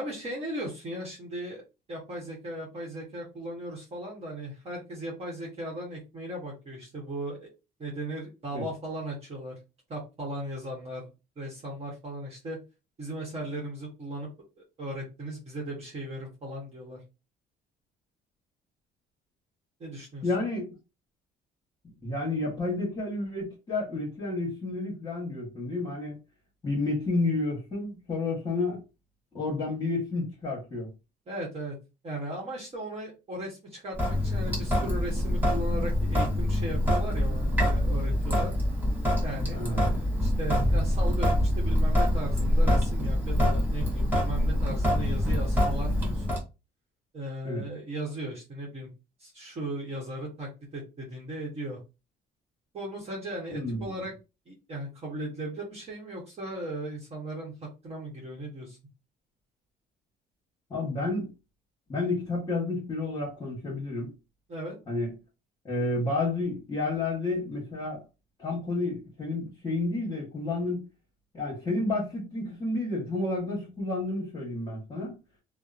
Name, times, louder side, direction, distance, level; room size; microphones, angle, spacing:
voice 1, 0.0-1.6 1.9-7.5 7.8-9.6 9.9-11.1 11.4-12.6 13.0-14.3 14.6-17.0 19.8-20.3 31.3-31.8 32.0-38.5 39.2-46.4 47.1-48.9 49.2-51.8 52.7-54.1 54.5-58.8 64.5-64.8, right 1 dB, 40° right, 1.1 m, -37 dB
voice 2, 20.2-20.7 22.0-26.2 26.6-28.8 29.3-30.9 39.5-40.0 47.4-47.7 53.5-54.0 60.7-61.3 61.9-64.1 64.9-65.1 65.6-68.0 68.4-70.9 71.3-75.2, left 2 dB, 30° left, 1.2 m, -30 dB
Sink (filling or washing) / Drip, 34.0-46.4, left 1 dB, 10° right, 1.1 m, -25 dB
2.8 x 2.1 x 2.4 m
cardioid pair, 110°, 17 cm